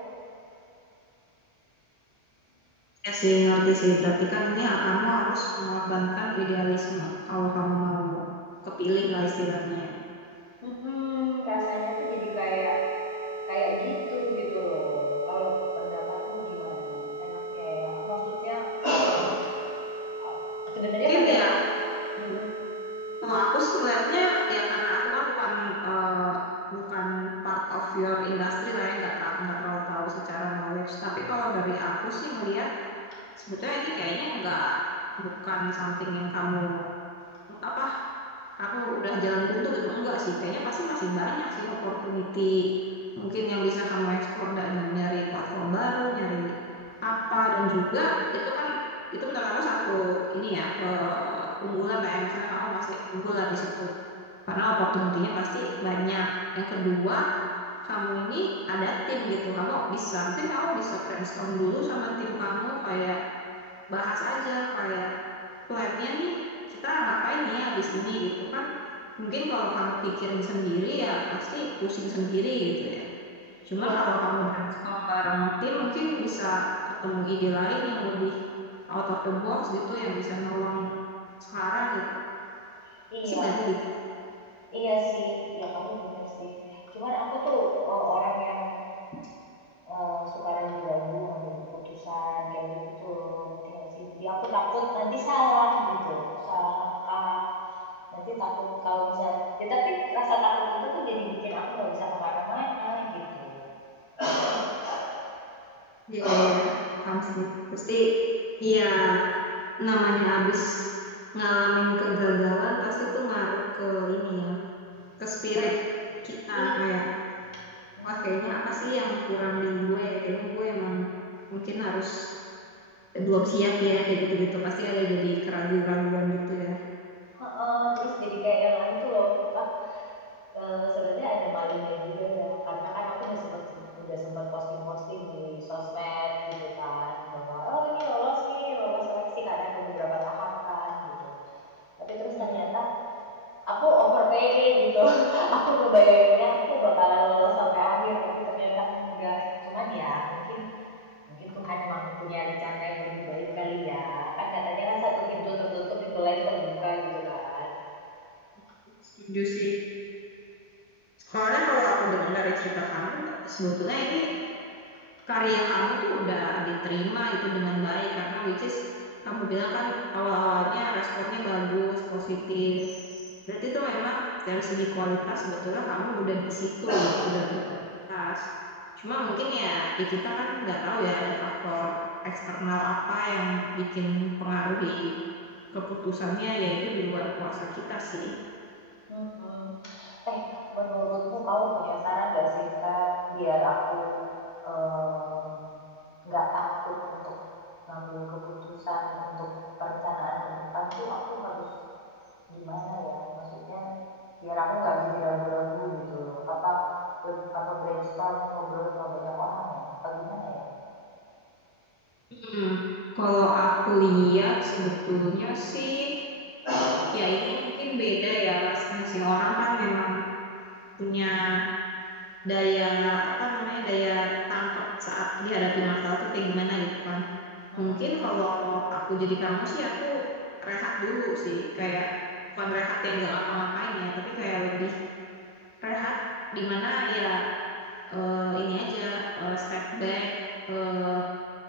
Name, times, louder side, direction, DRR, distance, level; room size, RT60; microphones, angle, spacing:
voice 1, 3.0-8.2 8.6-10.0 21.1-21.5 22.2-22.4 23.2-26.4 26.7-32.7 33.5-34.8 35.2-36.8 37.5-38.0 38.6-42.7 43.2-48.1 48.4-48.8 49.1-53.9 54.5-56.3 56.5-57.3 57.8-63.2 63.9-65.1 65.7-66.4 66.7-68.7 69.2-73.0 73.6-78.4 78.9-81.0 81.4-82.0 83.2-83.8 104.5-104.6 106.1-106.7 107.0-108.1 108.6-109.2 109.8-114.6 115.2-115.7 116.2-117.1 118.0-121.1 121.5-122.3 123.1-126.8 142.4-142.6 159.2-159.7 161.3-164.3 165.3-172.8 173.5-178.5 179.0-182.0 182.2-185.1 185.7-188.3 212.3-212.8 213.1-216.1 217.1-220.2 221.0-221.6 222.4-227.2 227.8-230.2 230.6-232.1 232.6-235.0 235.8-236.1 236.5-237.4 238.1-240.3 240.7-241.2, equal, 10° left, -4 dB, 0.8 m, -28 dB
voice 2, 10.6-12.9 13.5-19.7 20.2-20.4 20.7-21.6 22.2-22.5 54.7-54.9 73.7-74.4 83.1-83.7 84.7-88.8 89.9-97.5 98.1-103.6 104.1-105.2 106.2-106.6 115.6-115.7 116.5-116.8 118.0-118.3 127.3-130.1 130.5-141.3 142.0-143.0 143.7-150.8 151.3-157.8 176.9-177.4 189.1-194.2 194.6-195.8 196.2-197.2 197.9-199.5 199.8-201.6 202.5-203.9 204.4-206.9 207.2-210.7 216.6-217.2 227.7-228.0, equal, 55° left, -8 dB, 2.1 m, -28 dB
sound 1, 11.6-25.0, right 2 dB, 60° right, 0.6 m, -36 dB
11.5 x 7.3 x 2.7 m, 2.7 s
omnidirectional pair, 1.2 m